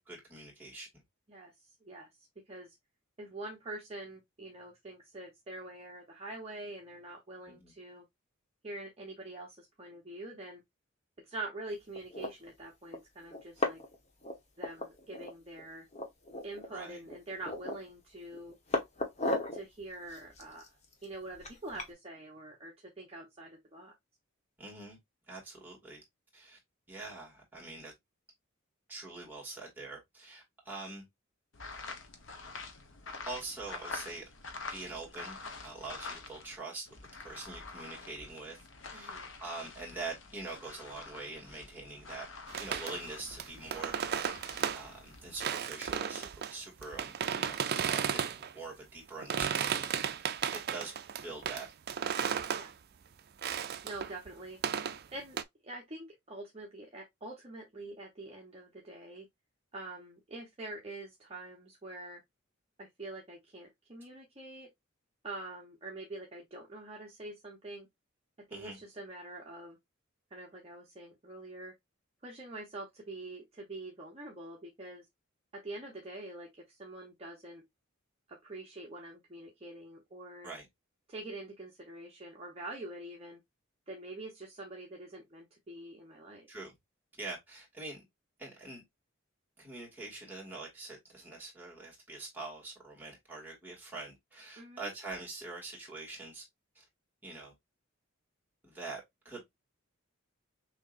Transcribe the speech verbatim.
good communication. Yes, yes, because if one person, you know, thinks that it's their way or the highway and they're not willing Mhm. to hear anybody else's point of view, then it's not really communication at that point. It's kind of just like them giving their input, Right. and, and they're not willing to to hear, uh, you know, what other people have to say, or or to think outside of the box. hmm Absolutely. Yeah. I mean, that's truly well said there. Um, Also, I would say being open allows you to build trust with the person you're communicating with. Hmm. Um, and that, you know, goes a long way in maintaining that, you know, willingness to be more um, than superficial or super, super, um, you know, have more of a deeper understanding. It does build that. No, definitely. And I think ultimately, at, ultimately at the end of the day, um, if there is times where I feel like I can't communicate, um, or maybe like I don't know how to say something, I think it's hmm just a matter of kind of like I was saying earlier, pushing myself to be to be vulnerable, because at the end of the day, like if someone doesn't appreciate what I'm communicating or Right. take it into consideration or value it even, then maybe it's just somebody that isn't meant to be in my life. True. Yeah. I mean, and and communication doesn't, know, like you said, doesn't necessarily have to be a spouse or a romantic partner. It could be a friend. A lot Hmm. of times there are situations, you know, that could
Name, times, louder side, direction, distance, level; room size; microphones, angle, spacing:
voice 1, 0.1-1.0 7.5-7.7 16.7-17.0 24.6-25.0 25.3-26.0 26.3-26.6 26.9-27.9 28.9-31.0 33.3-34.2 34.7-36.9 37.2-42.3 42.6-44.4 44.7-49.9 50.5-50.9 51.2-51.7 68.5-68.8 80.4-80.7 86.5-86.7 87.2-88.0 88.4-88.8 89.6-96.4 96.8-96.9 97.2-97.5 98.6-99.4, right 3 dB, 10° right, 2.1 m, -44 dB
voice 2, 1.3-2.1 2.5-2.8 3.2-8.0 8.6-10.6 11.3-13.8 14.6-15.9 16.4-18.6 19.5-20.7 21.0-23.9 38.9-39.3 52.5-52.7 53.8-54.6 55.1-55.4 55.6-59.3 59.7-62.2 62.8-64.7 65.2-67.9 68.5-69.8 70.3-71.7 72.2-75.0 75.5-77.6 78.3-80.5 81.1-83.4 83.9-86.5 94.6-94.9, right 2 dB, 30° right, 0.9 m, -45 dB
sound 1, 11.9-12.3 12.9-13.0 13.3-13.9 14.2-15.3 15.6-15.7 15.9-16.7 17.1-17.9 18.3-19.6 20.1-21.9, left 2 dB, 35° left, 1.0 m, -35 dB
sound 2, 31.5-36.6 36.9-45.4, left 4 dB, 70° left, 1.0 m, -46 dB
Creaking Wooden Floor, 42.5-44.9 45.4-48.5 49.1-52.7 53.4-54.3 54.6-55.4, right 7 dB, 50° right, 0.4 m, -34 dB
6.2 x 2.9 x 2.5 m
head